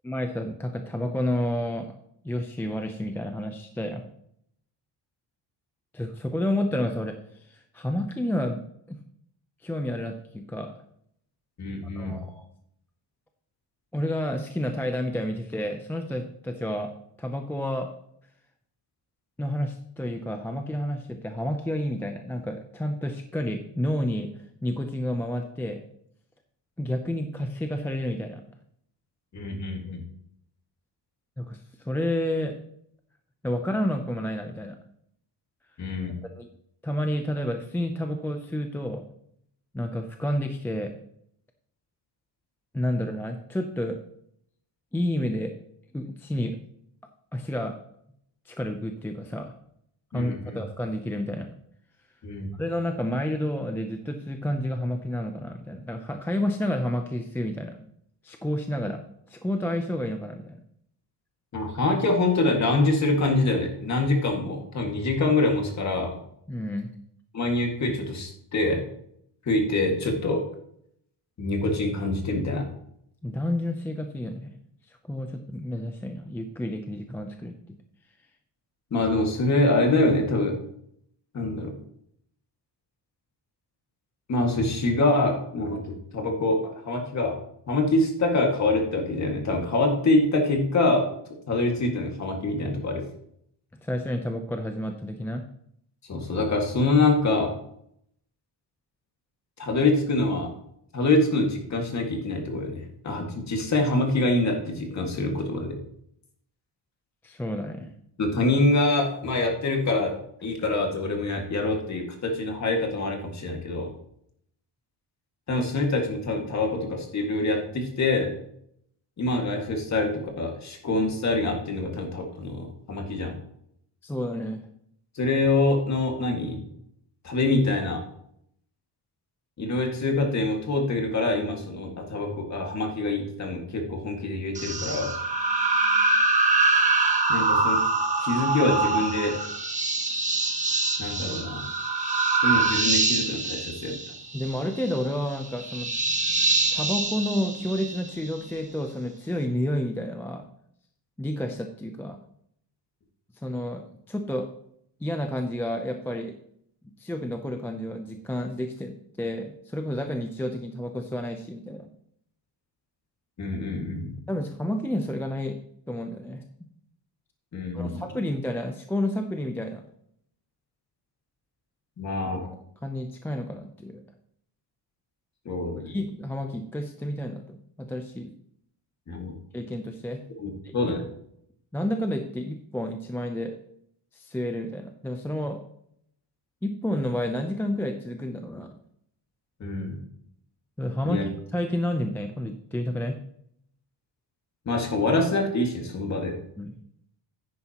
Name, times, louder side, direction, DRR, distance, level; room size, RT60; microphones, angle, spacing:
voice 1, 0.0-2.0 2.2-4.0 5.9-8.6 8.9-9.0 9.6-10.7 12.0-12.5 13.9-16.9 17.2-17.9 19.4-24.3 24.6-25.8 26.8-28.4 31.4-32.5 33.4-34.8 36.2-36.5 36.8-39.0 39.7-40.9 42.7-44.0 44.9-45.5 45.9-46.6 47.3-47.7 48.4-49.5 50.1-51.5 52.6-57.9 58.2-59.0 59.3-60.6 66.5-66.9 73.2-74.5 74.9-77.8 93.8-95.5 107.2-107.9 124.0-124.7 144.3-145.9 146.7-150.4 151.2-152.2 153.4-154.5 155.0-156.3 157.0-161.9 164.3-165.6 165.9-166.4 167.7-169.9 172.2-174.0 175.8-178.3 179.5-180.2 180.6-180.7 181.7-183.5 184.1-185.6 186.6-188.8 190.8-193.2 196.6-196.7, left 1 dB, 5° left, 5 dB, 0.5 m, -30 dB
voice 2, 11.6-12.2 29.3-30.0 35.8-36.1 50.1-50.6 52.2-52.5 61.5-66.2 67.3-68.8 69.5-70.4 71.4-72.7 78.9-80.5 81.3-81.7 84.3-85.8 86.1-87.4 87.7-91.1 91.5-93.0 96.1-97.5 99.6-100.5 100.9-105.8 108.2-113.9 115.5-118.3 119.2-123.4 125.2-126.6 127.2-128.0 129.6-135.2 137.3-137.8 138.2-139.4 141.0-141.7 142.4-144.0 163.4-164.2 167.5-168.0 172.0-172.4 175.5-175.9 179.1-179.3 180.4-181.0 189.6-190.0 191.0-191.3 194.7-196.3, left 2 dB, 40° left, 2 dB, 2.0 m, -25 dB
creepy tone, 134.5-148.4, right 3 dB, 15° right, 1.2 m, -24 dB
9.9 x 9.7 x 2.9 m, 0.69 s
cardioid pair, 170°, 44 cm